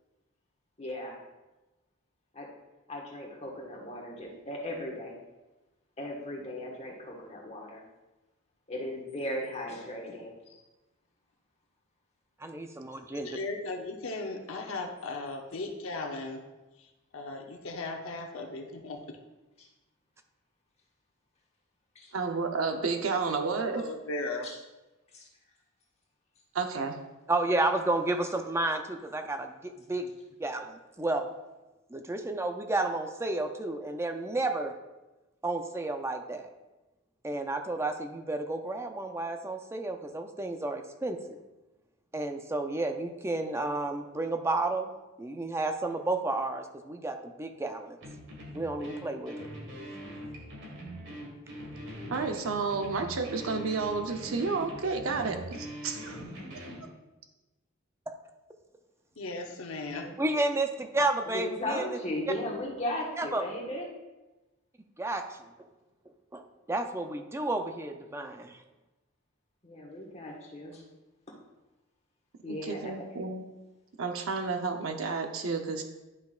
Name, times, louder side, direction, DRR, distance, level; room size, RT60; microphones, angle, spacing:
voice 1, 0.8-1.2 2.3-2.5 2.9-5.1 6.0-7.8 8.7-10.6 21.9-22.1 24.4-24.6 25.1-25.3 59.9-60.1 61.2-63.9 69.6-70.8 71.3-71.4 72.4-72.9, left 1 dB, 30° left, -1 dB, 1.4 m, -37 dB
voice 2, 12.4-13.3 27.3-30.1 30.4-31.3 31.9-34.7 35.4-36.5 37.2-41.4 42.1-44.9 45.2-48.0 48.5-49.5 60.2-61.9 63.2-63.4 65.0-65.2 66.3-66.4 66.7-68.5, right 2 dB, 15° right, 6 dB, 0.4 m, -31 dB
voice 3, 13.2-16.4 16.8-16.9 17.1-19.2 23.7-24.5 59.2-60.1, left 2 dB, 75° left, 2 dB, 0.8 m, -37 dB
voice 4, 22.1-23.8 26.5-27.0 52.1-56.3 72.4-73.4 74.0-75.8, right 4 dB, 80° right, 5 dB, 0.7 m, -31 dB
sound 1, 48.0-56.9, equal, 60° right, 1.5 m, -42 dB
10.5 x 5.8 x 2.4 m, 1.1 s
head